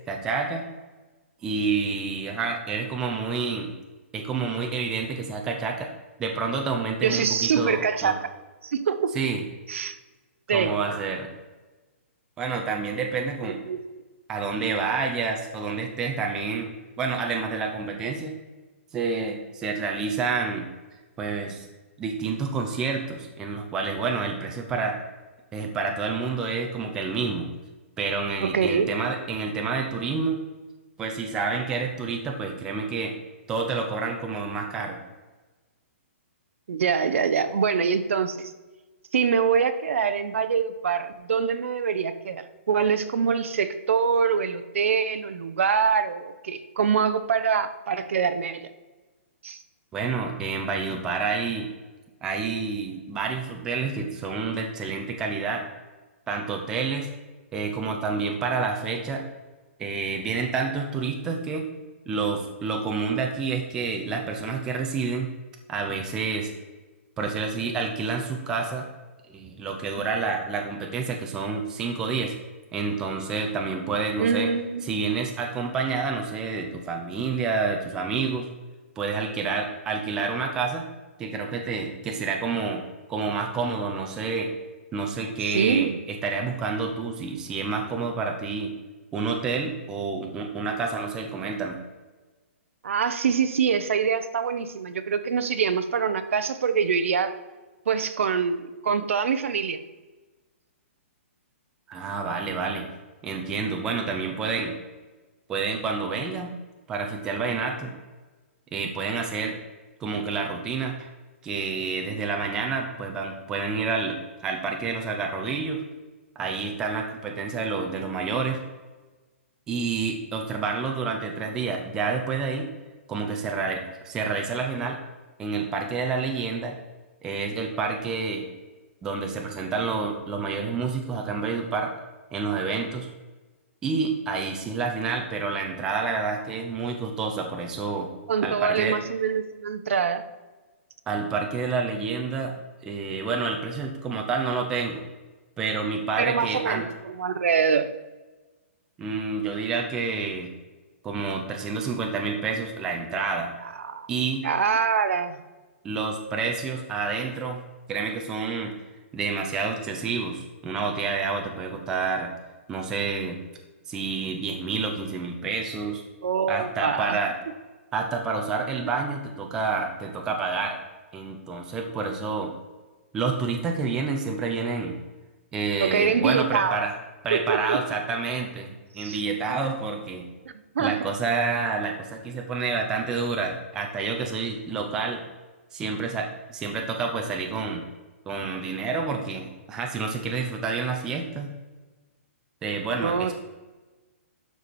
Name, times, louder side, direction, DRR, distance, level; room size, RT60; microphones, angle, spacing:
voice 1, 0.1-0.7 1.4-3.7 4.1-5.9 6.2-8.1 9.1-9.4 10.5-11.3 12.4-13.6 14.3-16.7 17.0-18.3 18.9-20.7 21.2-21.7 22.0-25.0 25.5-27.5 28.0-30.4 31.0-33.1 33.5-35.0 49.9-51.7 52.2-55.7 56.3-57.1 57.5-59.2 59.8-61.7 62.1-65.3 65.7-66.5 67.2-68.9 69.3-72.3 72.7-74.5 74.8-78.5 79.0-80.8 81.2-82.8 83.1-84.5 84.9-88.7 89.1-91.8 101.9-102.9 103.2-104.7 105.5-106.5 106.9-107.9 108.7-109.6 110.0-111.1 111.4-114.2 114.4-115.8 116.4-118.6 119.7-122.7 123.1-125.0 125.4-126.7 127.2-128.5 129.0-131.9 132.3-133.1 133.8-138.1 138.4-139.0 141.1-142.5 142.8-145.0 145.6-146.9 149.0-150.5 151.0-153.5 154.1-154.5 155.8-157.6 157.9-158.7 159.1-162.3 162.7-163.4 163.9-166.0 166.5-167.4 167.9-170.8 171.1-172.5 173.1-175.0 175.5-176.9 177.2-180.3 180.8-185.2 185.7-187.8 188.3-191.6 192.6-193.3, right 4 dB, 10° right, 2 dB, 0.6 m, -28 dB
voice 2, 7.0-8.3 8.6-9.2 9.7-9.9 10.5-11.0 13.7-13.8 28.4-28.9 36.7-38.5 39.1-48.6 49.4-49.6 74.2-74.9 85.5-86.0 92.8-97.4 97.9-99.8 138.3-140.2 146.2-147.9 153.8-154.1 154.4-155.4 166.2-167.2 175.8-176.8 177.3-177.8 179.0-179.2 180.7-181.0 193.0-193.3, right 6 dB, 65° right, 11 dB, 0.8 m, -24 dB
12.0 x 4.7 x 4.2 m, 1.2 s
hypercardioid pair, 175°, 7 cm